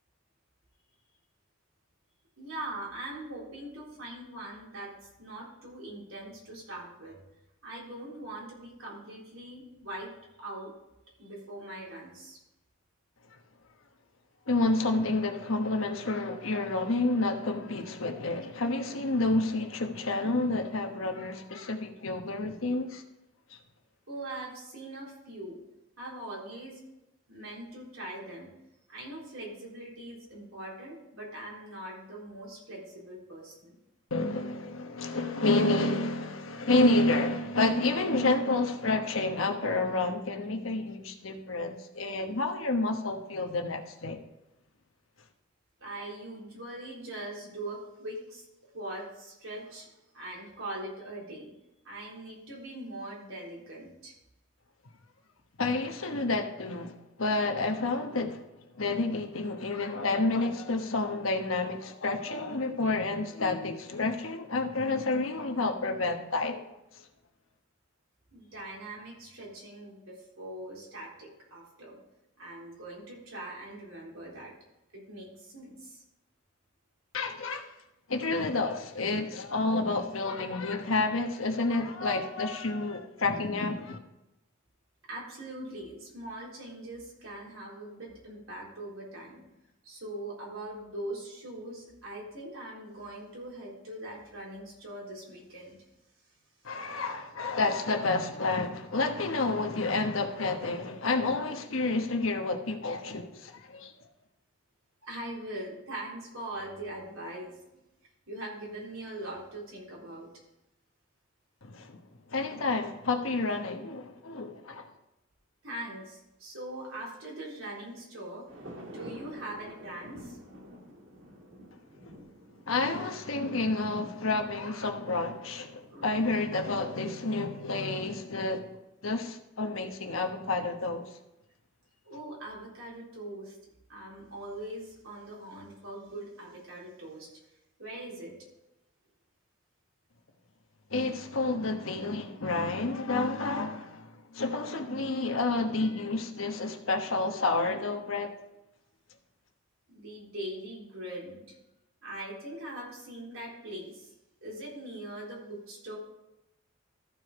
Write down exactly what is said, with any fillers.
Yeah, I'm hoping to find one that's not too intense to start with. I don't want to be completely wiped out before my runs. You want something that complements your, your running, not competes with it. Have you seen those YouTube channels that have runner specific yoga routines? Oh, I've seen a few. I've always meant to try them. I know flexibility is important, but I'm not the most flexible person. Maybe, me neither. But even gentle stretching after a run can make a huge difference in how your muscle feel the next day. I usually just do a quick squat stretch and call it a day. I need to be more delicate. I used to do that too, but I found that dedicating even ten minutes to some dynamic stretching before and static stretching after has a really helped prevent tightness. Dynamic stretching before, static after. I'm going to try and remember that. It makes sense. It really does. It's all about building good habits, isn't it? Like the shoe tracking app. Absolutely. Small changes can have a bit impact over time. So about those shoes, I think I'm going to head to that running store this weekend. That's the best plan. Let me know what you end up getting. I'm always curious to hear what people choose. I will. Thanks for all the advice. You have given me a lot to think about. Anytime, happy running. Thanks. So after the running store, do you have any plans? I was thinking of grabbing some brunch. I heard about this new place that does amazing avocado toast. Oh, avocado toast. I'm always on the hunt for good avocado toast. Where is it? It's called the Daily Grind downtown. Supposedly, uh, they use this special sourdough bread. The Daily Grind. I think I have seen that place. Is it near the bookstore?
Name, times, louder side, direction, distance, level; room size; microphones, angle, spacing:
voice 1, 2.4-7.1 7.6-10.1 10.4-10.7 11.2-12.4 24.1-25.6 26.0-26.8 27.3-28.5 28.9-33.7 45.8-48.4 48.7-51.5 51.8-54.1 68.3-72.0 72.4-74.5 74.9-76.0 85.1-89.4 89.8-95.8 105.0-107.6 108.3-110.3 115.6-118.4 118.8-120.4 125.9-126.1 132.0-133.6 133.9-137.3 137.8-138.5 149.9-151.6 152.0-154.1 154.4-156.0, right 1 dB, 85° right, 3.9 m, -42 dB
voice 2, 14.5-23.0 23.5-23.6 34.1-44.2 55.6-58.5 58.8-67.1 77.1-77.6 78.1-84.0 96.6-103.9 111.6-112.0 112.3-114.9 122.7-128.7 129.0-131.1 140.9-148.3, left 2 dB, 80° left, 1.1 m, -29 dB
sound 1, 118.5-125.3 125.6-125.7 125.8-126.0 126.9-127.0, equal, 65° right, 1.9 m, -48 dB
14.0 x 4.9 x 4.9 m
head